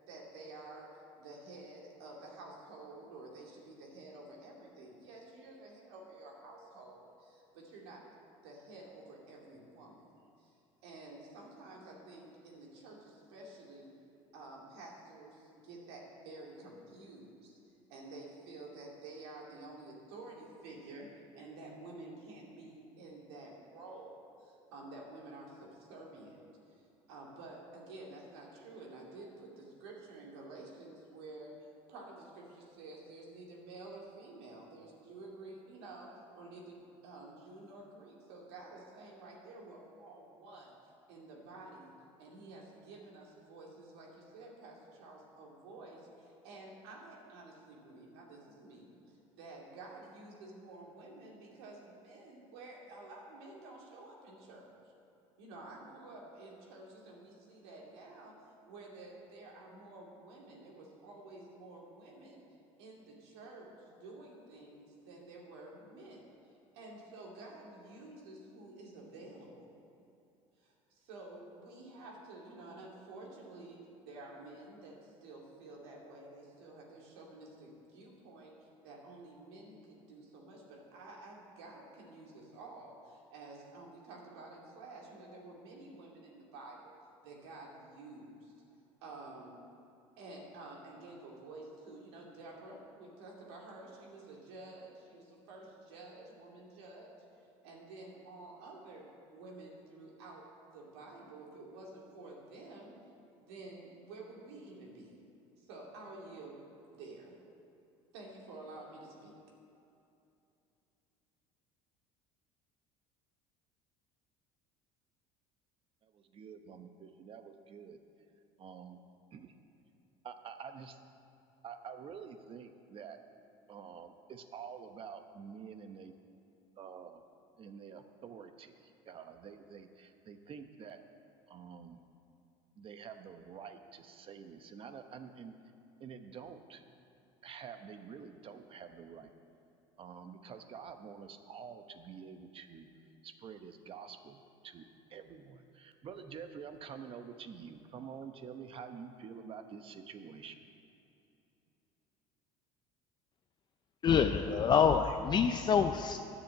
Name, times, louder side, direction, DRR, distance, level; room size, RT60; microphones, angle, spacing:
voice 1, 0.1-8.0 8.4-10.1 10.4-10.6 10.8-13.9 14.3-31.5 31.9-41.9 42.2-54.7 55.4-62.4 62.8-69.7 70.6-86.9 87.2-88.5 89.0-89.6 90.2-97.2 97.6-100.4 100.7-102.9 103.3-105.1 105.6-107.3 108.1-109.4, right 2 dB, 90° right, -3 dB, 2.7 m, -51 dB
voice 2, 116.0-118.0 118.6-119.0 119.3-119.5 120.2-121.0 121.6-123.2 123.7-126.1 126.8-127.2 127.6-131.0 131.5-132.0 132.8-135.5 136.0-136.8 137.4-139.3 140.0-142.9 143.2-144.8 145.1-150.6, right 7 dB, 45° right, 8 dB, 1.0 m, -48 dB
voice 3, 154.0-156.2, left 7 dB, 35° left, 7 dB, 0.5 m, -27 dB
10.5 x 6.9 x 8.7 m, 2.7 s
supercardioid pair, 100°, 13 cm